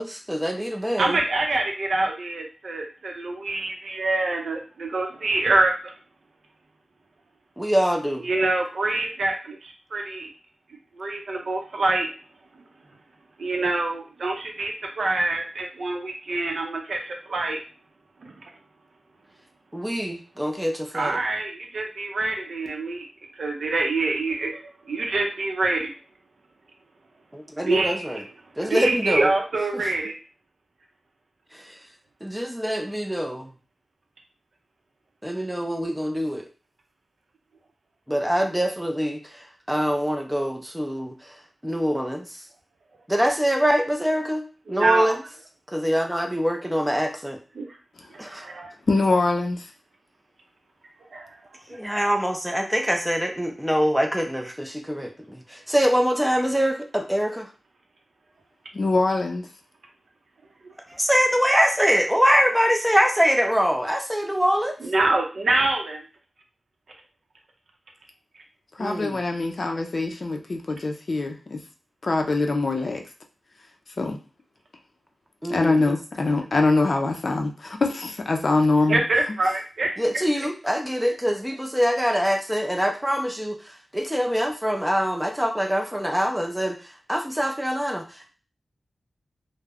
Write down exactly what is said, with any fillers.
because I need a bag. I mean, I gotta get out there to, to Louisiana to go see Erica. We all do. You know, Bree's got some pretty reasonable flights. You know, don't you be surprised if one weekend I'm gonna catch a flight. We gonna catch a flight. All right, you just be ready then, me, because it ain't yeah, you you just be ready. I know that's right. Just let me know. Be also ready. Just let me know. Let me know when we gonna do it. But I definitely uh, want to go to New Orleans. Did I say it right, Miss Erica? New No. Orleans? Because y'all know I be working on my accent. New Orleans. Yeah, I almost said, I think I said it. N- No, I couldn't have because she corrected me. Say it one more time, Miss Erica. Uh, Erica. New Orleans. Say it the way I say it. Well, why everybody say I say it wrong? I say New Orleans. No, Nolan. Probably Hmm. when I'm in conversation with people just here, it's probably a little more laxed. So I don't Mm, know. it's- I don't. I don't know how I sound. I sound normal. Right. Yeah, to you, I get it because people say I got an accent, and I promise you, they tell me I'm from. Um, I talk like I'm from the islands, and I'm from South Carolina.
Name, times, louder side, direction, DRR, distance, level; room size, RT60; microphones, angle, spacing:
voice 1, 0.0-1.2 7.6-8.3 19.7-21.2 27.3-28.3 28.6-29.3 29.7-29.9 31.5-31.8 32.2-33.5 35.2-36.5 38.1-42.4 43.1-45.2 45.7-47.4 48.2-48.5 51.7-57.5 60.9-64.8 68.8-69.2 75.4-76.0 80.0-88.3, equal, 5° right, 5 dB, 0.5 m, -24 dB
voice 2, 1.0-5.7 8.3-10.3 11.0-12.1 13.4-17.6 20.9-23.1 23.4-24.6 24.9-25.9 27.7-28.0 28.7-30.1 44.7-45.2 47.6-47.7 48.1-48.7 51.1-51.3 64.9-66.0 78.9-79.9, right 2 dB, 75° right, 2 dB, 0.6 m, -25 dB
voice 3, 48.9-49.7 58.7-59.5 68.7-71.6 72.0-73.0 74.0-74.2 75.5-79.0, left 3 dB, 55° left, 4 dB, 0.4 m, -23 dB
2.2 x 2.0 x 3.4 m, 0.34 s
wide cardioid pair, 65°, 0 cm